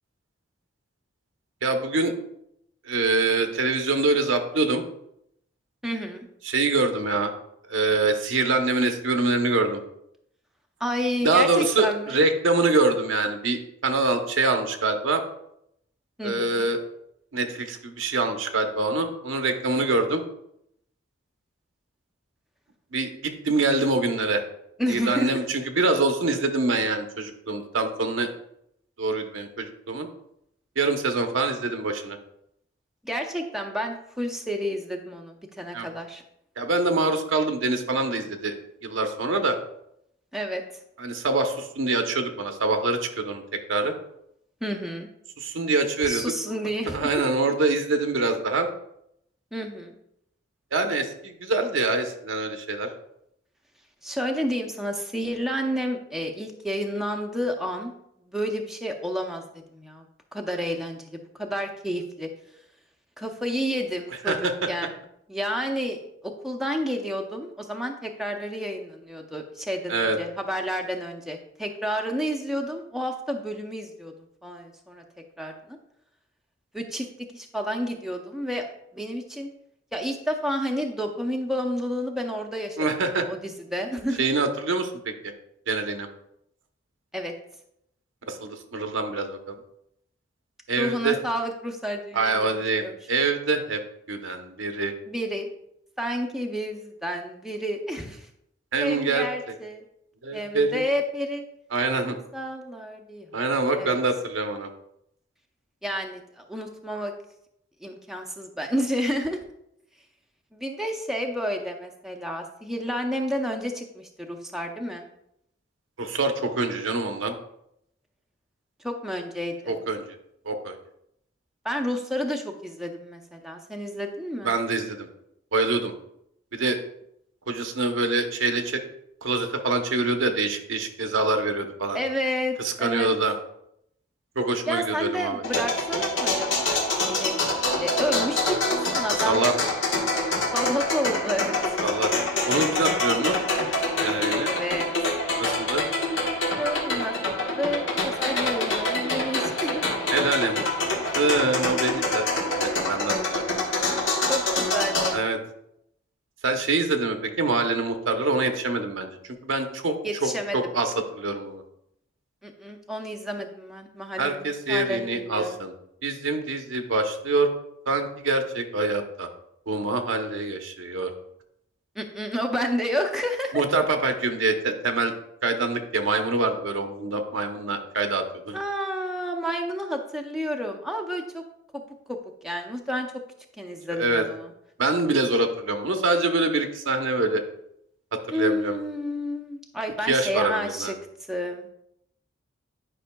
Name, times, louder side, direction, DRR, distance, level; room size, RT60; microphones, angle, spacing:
voice 1, 1.6-2.1 2.9-4.8 6.4-7.3 7.7-9.8 11.2-15.2 16.2-16.8 17.3-20.2 22.9-24.4 24.9-28.3 29.0-30.1 30.8-32.2 35.7-35.9 36.6-38.6 38.8-39.6 41.0-43.4 43.7-43.9 45.4-46.2 46.9-48.7 50.7-52.9 64.2-64.5 69.9-70.2 82.8-83.2 84.2-84.9 85.2-85.3 85.7-86.1 88.3-89.5 90.7-91.2 92.1-92.8 93.1-93.8 94.1-94.9 98.7-99.3 100.2-100.8 101.7-102.2 103.3-104.7 116.0-117.3 119.7-120.0 120.5-120.8 124.4-125.1 125.5-125.9 126.5-126.8 127.5-128.8 129.2-132.0 132.6-133.3 134.4-135.4 139.3-139.5 141.8-142.1 142.5-143.4 144.0-144.5 145.4-145.8 150.1-153.4 155.1-155.4 156.4-159.2 159.4-160.0 160.2-161.6 164.2-165.7 166.0-167.5 167.9-169.3 169.7-171.1 173.5-175.1 175.4-178.6 183.9-184.2 184.8-187.4 188.3-188.8 190.1-190.9, right 3 dB, 90° right, 5 dB, 0.8 m, -25 dB
voice 2, 5.8-6.3 10.8-12.2 16.2-16.7 24.8-25.3 33.0-36.2 40.3-40.6 44.6-45.1 46.0-47.2 49.5-50.0 54.0-57.9 58.3-59.4 59.7-60.1 60.3-62.3 63.2-64.4 64.7-64.9 65.3-74.1 74.4-75.0 75.4-75.8 76.7-77.1 77.3-78.7 78.9-79.5 79.9-82.8 83.3-84.2 87.1-87.3 90.8-92.9 95.1-95.5 96.0-98.3 98.8-99.9 100.3-101.4 102.1-103.3 103.8-104.0 105.8-107.1 107.8-109.4 110.5-115.1 118.8-119.8 121.6-124.5 131.9-133.1 134.7-136.8 137.0-137.3 137.8-139.5 140.3-141.8 144.4-144.9 145.4-145.6 146.6-149.9 154.3-155.3 160.0-160.7 162.4-165.5 172.0-173.6 178.5-181.4 181.7-181.8 182.1-183.1 183.6-184.5 188.3-190.9 191.3-191.7, equal, ahead, 2 dB, 0.5 m, -30 dB
sound 1, 135.4-155.1, left 2 dB, 80° left, 1.3 m, -26 dB
10.0 x 5.4 x 2.2 m, 0.76 s
head